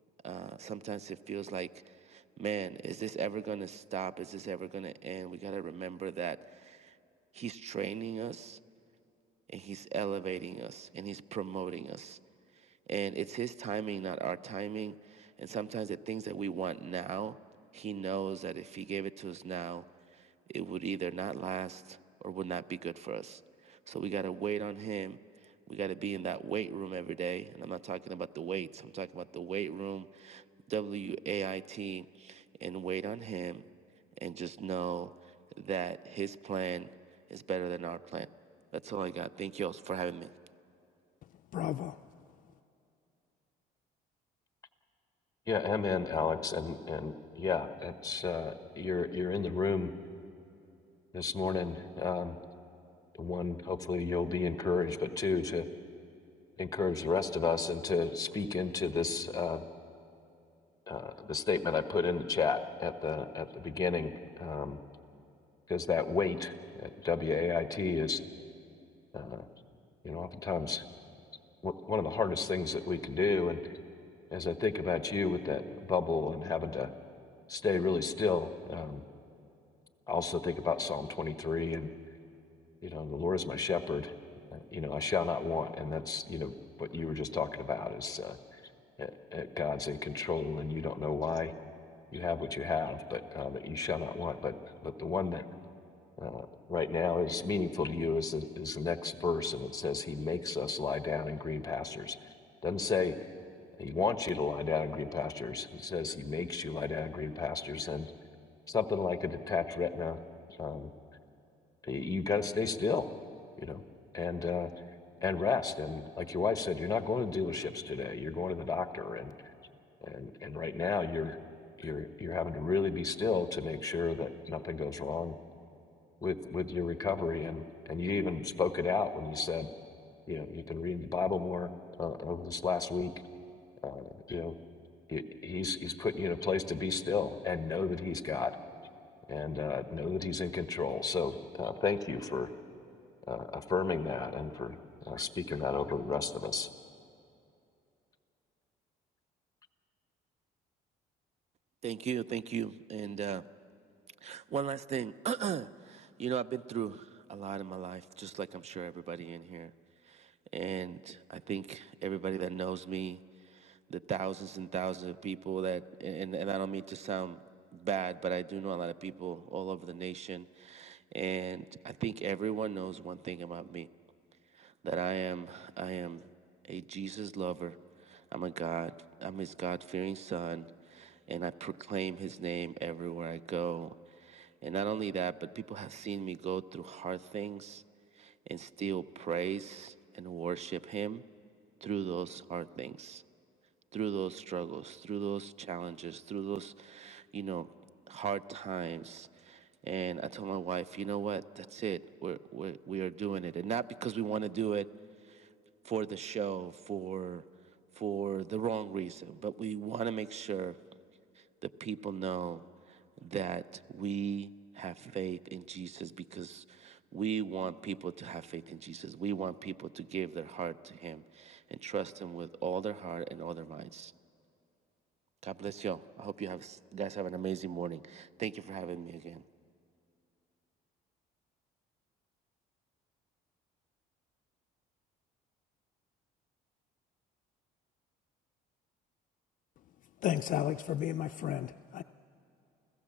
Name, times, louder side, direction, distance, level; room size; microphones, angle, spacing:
voice 1, 0.2-6.9 7.3-8.6 9.5-12.2 12.9-17.4 17.7-19.8 20.1-25.2 25.4-33.6 34.2-36.9 37.3-38.3 38.7-40.3 151.8-153.5 154.2-159.7 160.1-163.2 163.5-167.4 167.7-173.9 174.5-176.3 176.7-177.8 178.0-187.8 188.2-191.2 191.8-193.2 193.9-197.7 198.1-204.9 205.3-205.5 205.8-207.4 208.0-210.8 211.6-212.6 212.9-224.1 225.4-229.4, right 8 dB, 40° right, 0.5 m, -37 dB
voice 2, 41.5-42.0 240.2-242.0, left 11 dB, 50° left, 0.4 m, -33 dB
voice 3, 45.5-49.9 51.1-52.4 53.2-55.7 56.6-59.6 60.9-64.8 65.7-68.2 69.1-69.5 70.0-70.8 71.6-73.8 74.3-76.9 77.5-79.0 80.1-81.9 82.8-84.1 84.5-86.5 86.8-88.6 89.0-91.5 92.1-94.6 94.8-95.4 96.2-102.2 102.6-103.3 103.8-108.1 108.7-110.2 110.5-110.9 111.8-113.1 113.6-113.8 114.1-114.7 115.2-119.3 120.0-121.4 121.8-125.4 126.2-129.7 130.3-131.7 132.0-133.1 133.8-134.6 135.1-138.6 139.3-142.5 143.3-144.8 145.0-146.7, left 4 dB, 20° left, 1.2 m, -33 dB
29.0 x 16.0 x 7.3 m
cardioid pair, 110°, 17 cm